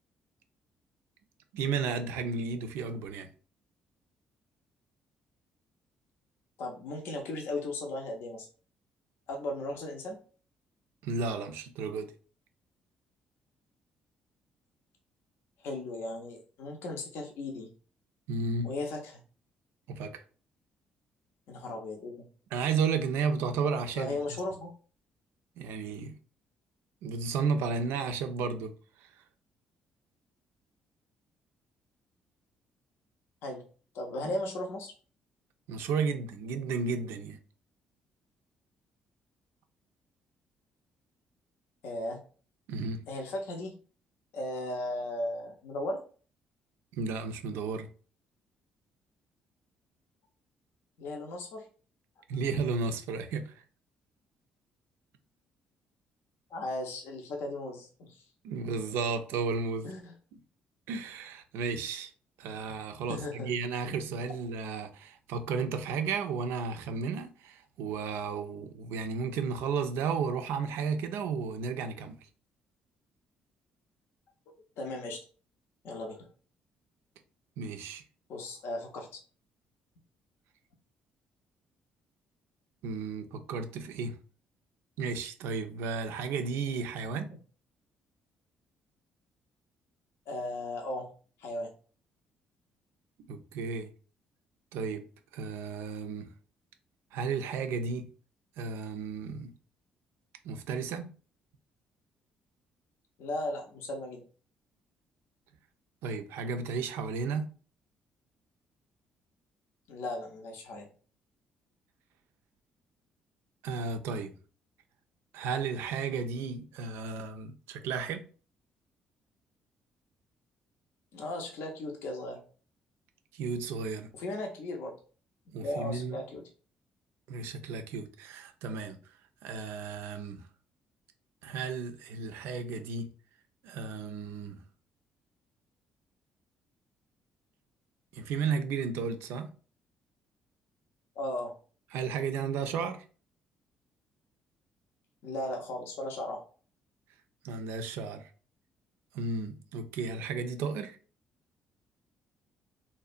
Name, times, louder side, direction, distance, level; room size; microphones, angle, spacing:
voice 1, 1.5-3.3 11.0-12.1 18.3-18.7 19.9-20.2 22.5-24.2 25.6-26.2 27.0-28.7 35.7-37.4 42.7-43.0 46.9-47.9 52.3-53.5 58.4-59.9 60.3-60.4 60.9-62.1 62.4-72.2 77.6-78.0 82.8-84.2 85.0-87.3 93.3-93.9 94.7-95.0 95.3-96.3 97.1-98.1 98.6-99.5 100.4-101.1 106.0-107.5 113.6-114.3 115.3-118.2 123.3-124.1 125.5-126.2 127.3-129.0 129.4-130.4 131.4-133.1 133.6-134.6 138.1-139.5 141.9-143.0 147.4-148.3 149.1-151.0, right 5 dB, 70° right, 0.3 m, -33 dB
voice 2, 6.6-8.5 9.3-10.2 15.6-17.7 18.6-19.2 21.5-22.3 24.0-24.7 33.4-33.6 33.9-34.9 41.8-42.2 43.1-43.7 44.3-46.0 51.0-51.6 56.5-58.2 59.8-60.1 63.1-63.5 74.8-75.2 75.8-76.3 78.3-79.1 90.3-91.1 91.4-91.7 103.2-104.2 109.9-110.9 121.1-122.4 124.1-124.9 125.6-126.4 141.2-141.5 145.2-146.4, left 1 dB, 70° left, 0.5 m, -36 dB
2.6 x 2.1 x 2.4 m
hypercardioid pair, 50°, 4 cm